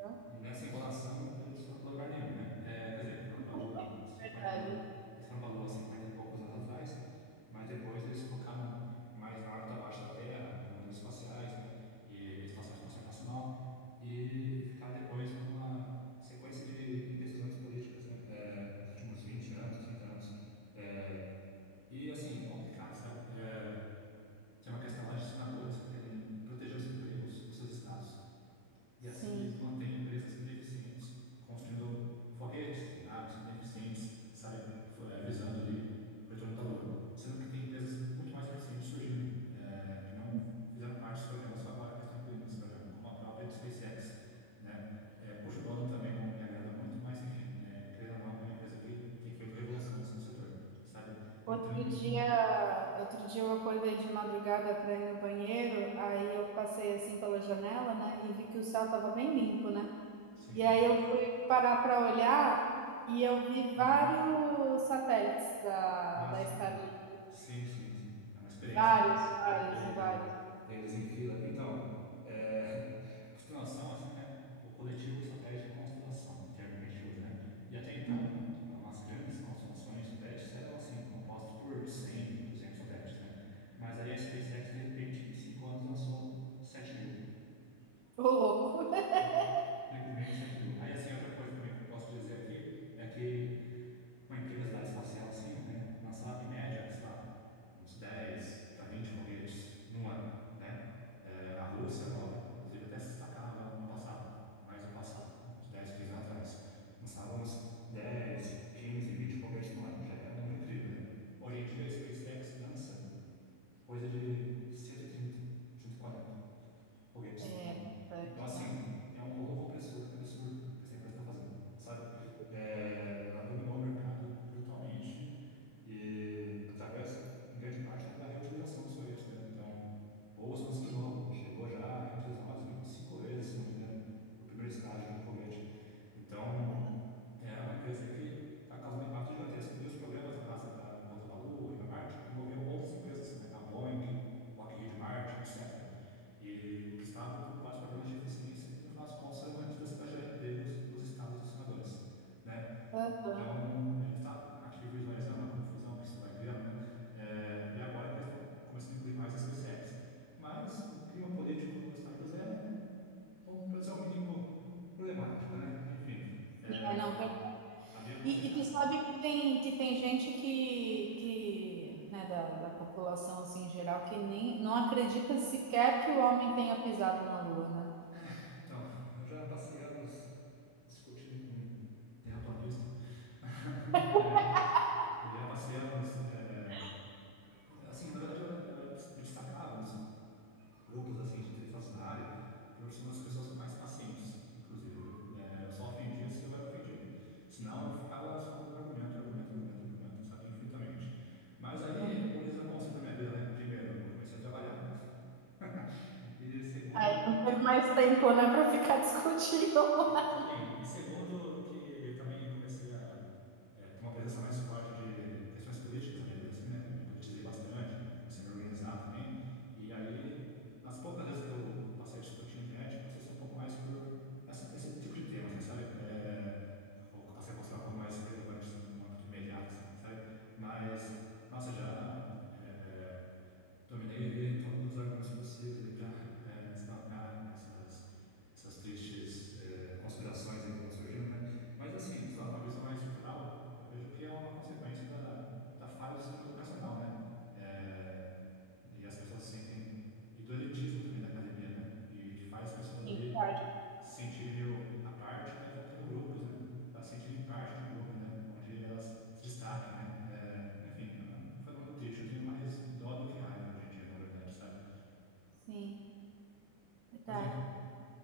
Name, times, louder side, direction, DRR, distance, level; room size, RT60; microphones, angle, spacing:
voice 1, 0.3-4.7 5.2-7.2 7.5-13.7 14.0-20.4 20.7-21.3 21.9-23.9 24.6-28.2 29.0-31.1 31.5-32.1 32.3-35.9 36.3-40.4 40.7-50.6 50.8-52.1 60.3-60.7 63.8-63.9 66.1-66.7 67.3-68.9 69.5-70.1 70.6-71.9 72.2-78.4 78.7-86.3 86.6-87.2 89.2-89.3 89.9-93.9 94.3-97.3 97.7-100.9 101.2-107.6 107.9-111.1 111.4-113.1 113.8-115.4 115.8-116.3 117.1-117.9 118.2-125.6 125.8-127.2 127.5-129.9 130.3-134.1 134.4-136.8 137.4-144.2 144.5-152.9 153.4-162.8 163.5-164.5 165.0-167.1 167.9-168.7 178.1-180.3 180.8-181.8 182.2-184.4 185.2-186.9 187.7-190.0 190.9-192.5 192.8-205.1 205.6-207.3 210.0-210.1 210.4-213.3 213.7-220.5 220.8-224.2 224.5-226.7 227.1-231.1 231.5-233.2 233.9-238.3 238.5-245.5 245.8-247.2 247.5-248.3 248.8-250.0 250.3-253.4 254.0-256.7 256.9-265.0 267.3-267.5, left 1 dB, 30° left, -7 dB, 2.4 m, -43 dB
voice 2, 3.5-3.9 4.2-4.8 29.2-29.5 40.3-40.4 51.5-59.9 60.5-62.6 63.1-65.4 65.6-66.9 68.8-70.3 78.1-78.3 88.2-89.7 90.3-90.4 117.4-117.8 118.1-118.3 118.6-118.7 136.7-136.8 152.9-153.5 166.7-167.3 167.8-168.0 168.2-177.9 183.9-184.7 185.0-185.3 186.7-186.9 202.0-202.3 206.9-210.5 253.0-253.5 265.7-266.0 267.3-267.5, right 6 dB, 80° right, 2 dB, 2.7 m, -32 dB
19.0 x 11.0 x 5.4 m, 2.5 s
omnidirectional pair, 5.9 m